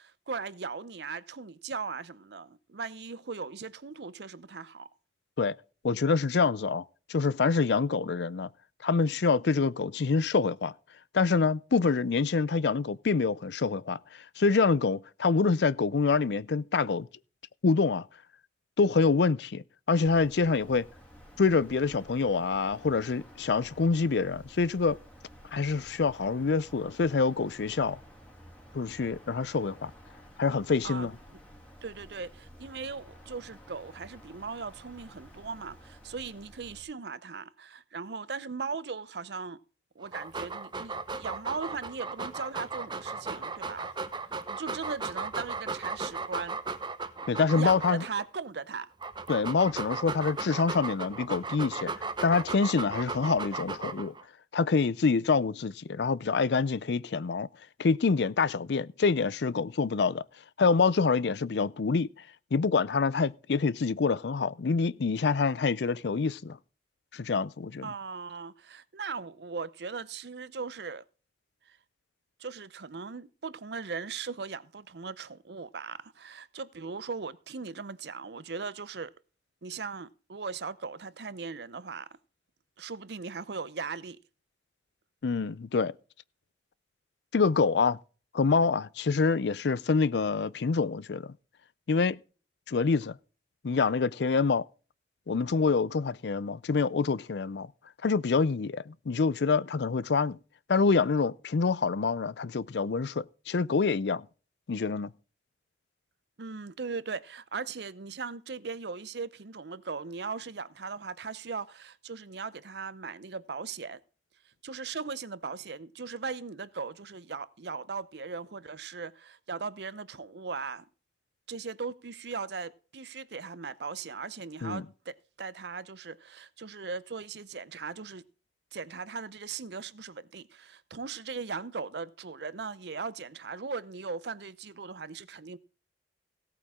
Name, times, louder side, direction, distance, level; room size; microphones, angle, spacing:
voice 1, 0.0-4.9 30.8-31.4 31.8-39.6 40.0-44.0 44.5-46.6 47.6-48.9 67.8-71.0 71.7-71.8 72.4-79.1 79.6-82.1 82.8-84.2 106.4-114.0 114.6-120.8 121.5-128.2 128.7-135.6, right 5 dB, 65° right, 0.6 m, -38 dB
voice 2, 5.8-6.8 7.1-8.5 8.8-10.7 11.1-17.1 17.6-18.1 18.8-20.8 21.4-25.0 25.5-28.0 28.7-29.9 30.4-31.1 47.3-48.0 49.3-51.9 52.2-54.1 54.5-57.5 57.8-60.2 60.6-62.1 62.5-66.6 67.1-67.9 85.2-85.9 87.3-88.0 88.3-91.3 91.9-92.2 92.7-93.2 93.6-94.6 95.3-97.7 98.0-100.4 100.7-104.3 104.7-105.1 124.6-124.8, left 4 dB, 70° left, 0.5 m, -26 dB
Wind, 20.0-36.8, equal, 10° left, 2.9 m, -53 dB
Dog, 40.0-48.2 48.8-54.2, right 4 dB, 25° right, 0.9 m, -36 dB
17.0 x 8.4 x 3.6 m
head